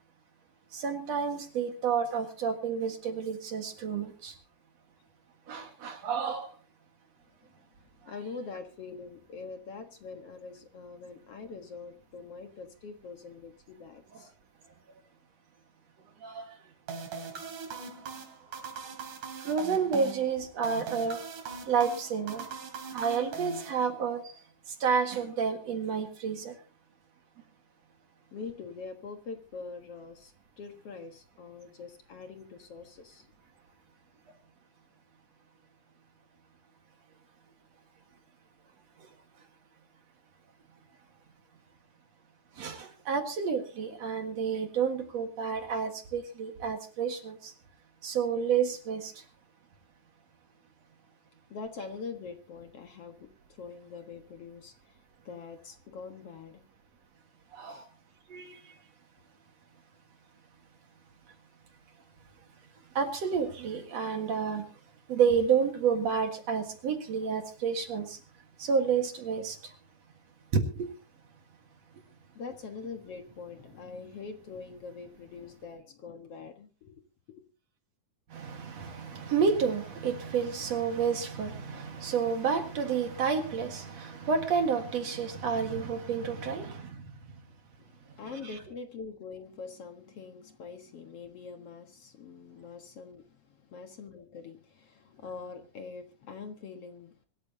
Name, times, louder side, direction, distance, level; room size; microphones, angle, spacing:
voice 1, 0.7-4.4 5.5-6.5 8.0-8.1 16.2-16.6 19.4-21.2 21.7-22.5 22.9-24.4 24.7-26.6 39.0-39.1 42.5-47.5 48.0-49.2 57.5-57.8 58.3-58.8 62.9-64.7 65.1-68.2 68.6-69.7 70.5-71.0 78.3-87.4, right 6 dB, 60° right, 2.7 m, -30 dB
voice 2, 7.4-14.3 28.3-33.3 51.5-55.0 55.3-56.6 57.6-57.9 72.4-76.9 77.3-77.4 87.8-97.2, left 5 dB, 55° left, 2.2 m, -44 dB
sound 1, 16.9-24.3, right 6 dB, 75° right, 4.2 m, -41 dB
25.0 x 13.0 x 2.8 m
omnidirectional pair, 3.6 m